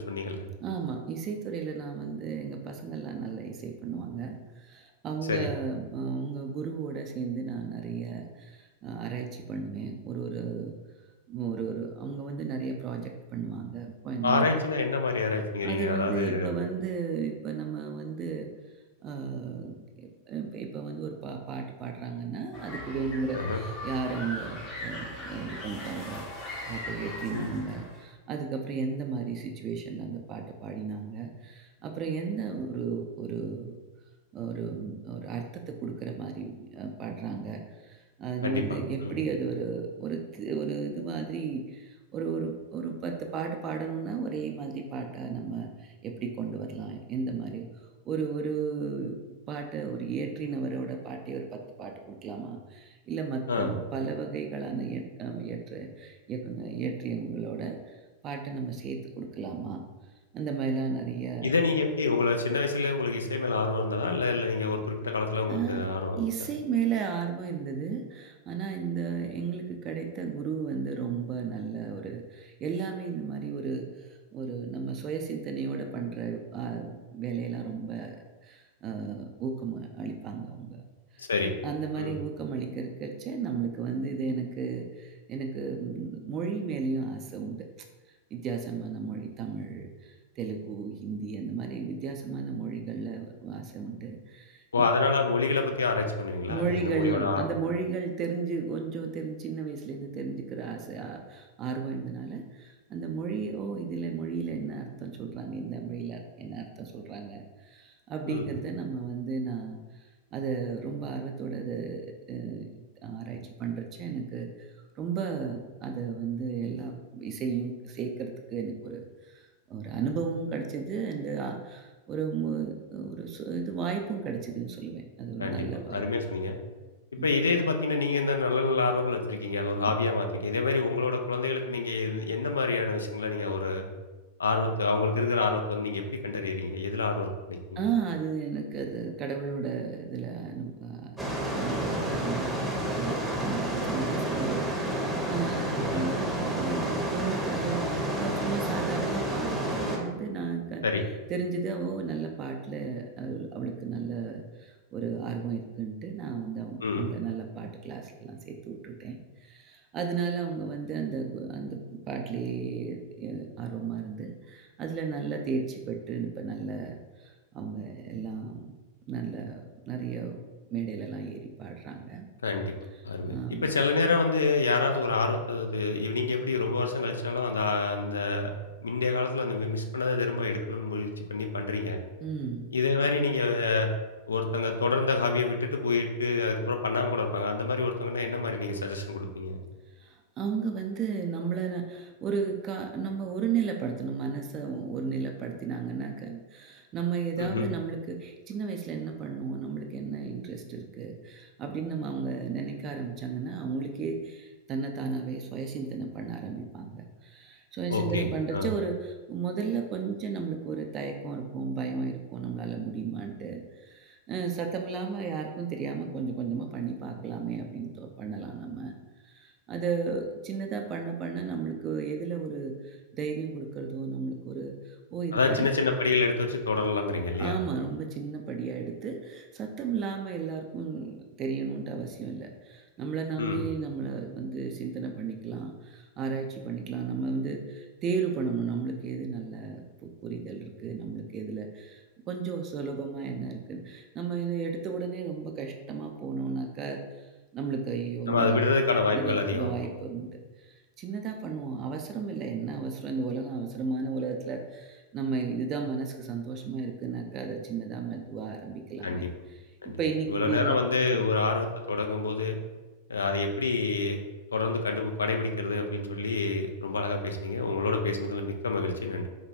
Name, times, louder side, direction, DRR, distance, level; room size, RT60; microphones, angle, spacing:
voice 1, 0.0-0.5 5.2-5.5 14.2-16.5 23.3-23.6 27.3-27.5 38.4-39.2 53.5-53.7 61.4-66.2 81.2-81.6 82.0-82.2 94.7-97.4 108.3-108.5 125.4-125.6 125.9-126.6 127.1-133.9 134.4-137.8 145.8-146.0 150.8-151.1 156.8-157.1 172.4-172.7 173.0-178.5 178.8-182.0 182.7-183.9 184.3-189.6 197.4-197.7 207.9-208.7 225.3-227.6 233.4-233.7 248.3-249.7 259.0-259.3 259.8-260.0 260.3-262.6 263.1-264.2 264.5-269.3, left 3 dB, 70° left, 5 dB, 0.4 m, -27 dB
voice 2, 0.6-10.7 11.3-14.5 15.6-18.5 19.0-26.3 26.7-33.7 34.3-47.7 48.0-49.1 49.5-58.0 58.2-59.8 60.3-61.5 65.5-78.2 78.4-80.8 81.6-87.7 88.3-94.8 96.5-110.0 110.3-112.7 113.0-114.5 114.9-126.0 127.2-127.3 137.8-150.8 151.3-168.7 169.1-170.4 170.7-172.3 173.3-173.7 182.2-182.8 190.0-218.9 219.2-225.7 227.4-247.0 247.5-248.6 249.1-250.3 250.6-259.3 259.8-260.8 261.1-261.3, right 5 dB, 35° right, 3 dB, 0.4 m, -34 dB
sound 1, 22.5-28.0, left 1 dB, 35° left, 0.8 m, -39 dB
sound 2, 141.2-150.0, right 1 dB, ahead, 0.8 m, -30 dB
4.7 x 2.2 x 2.6 m, 1.2 s
figure-of-eight pair, 90°, 0 cm